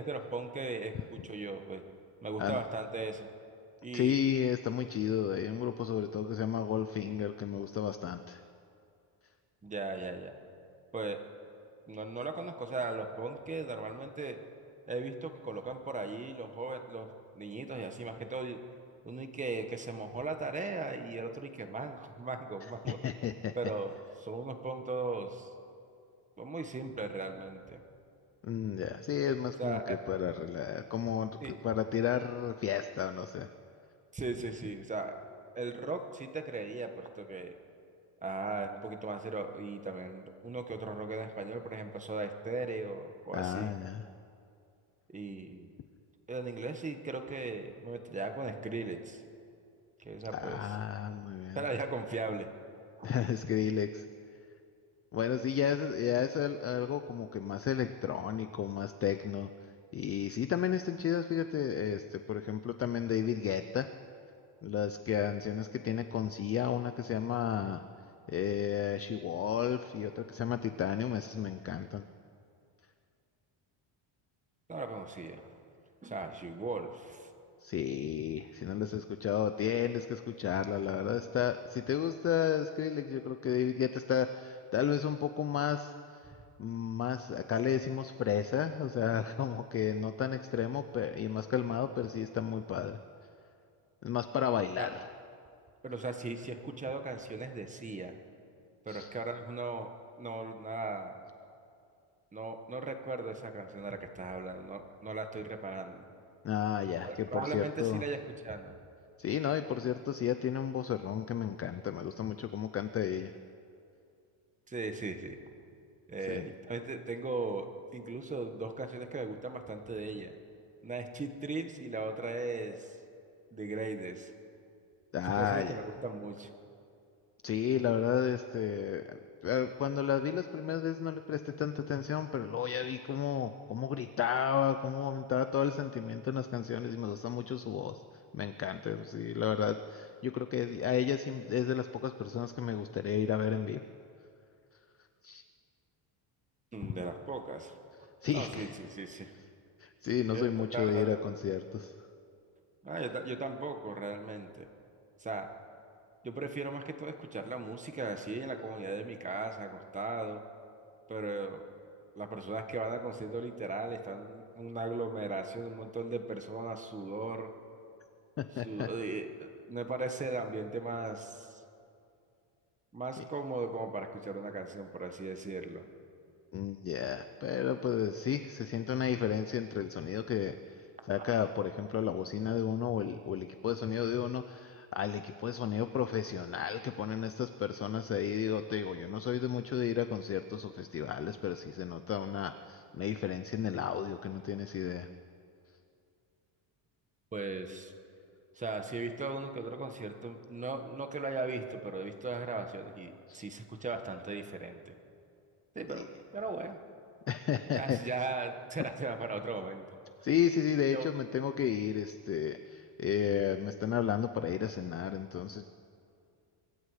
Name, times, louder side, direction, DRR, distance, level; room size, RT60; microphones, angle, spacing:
voice 1, 0.0-1.8 2.2-3.3 3.8-4.2 9.6-10.3 10.9-11.2 11.9-14.4 14.9-17.1 17.3-18.6 19.0-23.0 23.5-23.9 24.2-25.5 26.4-27.8 29.6-30.0 31.4-31.6 34.1-35.1 35.5-37.5 38.2-43.7 45.1-45.7 46.3-49.2 50.0-50.8 51.5-52.5 74.7-75.5 76.0-77.3 94.8-94.9 95.8-98.2 98.8-99.9 100.2-101.2 102.3-106.0 107.0-108.2 108.4-108.7 114.7-115.4 116.1-117.7 117.9-120.3 120.8-123.0 123.5-124.3 125.4-126.5 146.7-147.7 148.3-149.3 150.3-151.3 152.8-154.7 155.2-155.5 156.2-160.4 161.1-161.6 162.2-167.5 168.6-171.6 172.9-175.9 181.2-181.3 197.3-197.9 198.5-204.9 205.7-206.1 206.3-206.8 207.7-209.8 210.9-211.1, right 3 dB, 15° right, 7 dB, 1.2 m, -38 dB
voice 2, 3.9-8.4 23.0-23.5 28.4-31.4 31.6-33.5 43.3-44.0 50.3-51.6 53.0-54.1 55.1-59.5 59.9-63.9 64.6-67.8 68.3-72.1 77.6-86.3 86.6-93.0 94.0-95.1 98.9-99.1 106.4-108.0 109.2-113.3 116.3-116.5 125.1-125.8 127.4-129.2 129.4-138.0 138.3-143.8 145.2-145.4 148.2-148.7 149.8-151.9 168.4-168.9 173.2-173.3 176.5-195.1 203.3-203.4 205.9-206.1 207.3-208.1 210.2-215.6, left 9 dB, 30° left, 10 dB, 0.4 m, -33 dB
25.0 x 23.5 x 4.9 m, 2.5 s
cardioid pair, 170°, 50 cm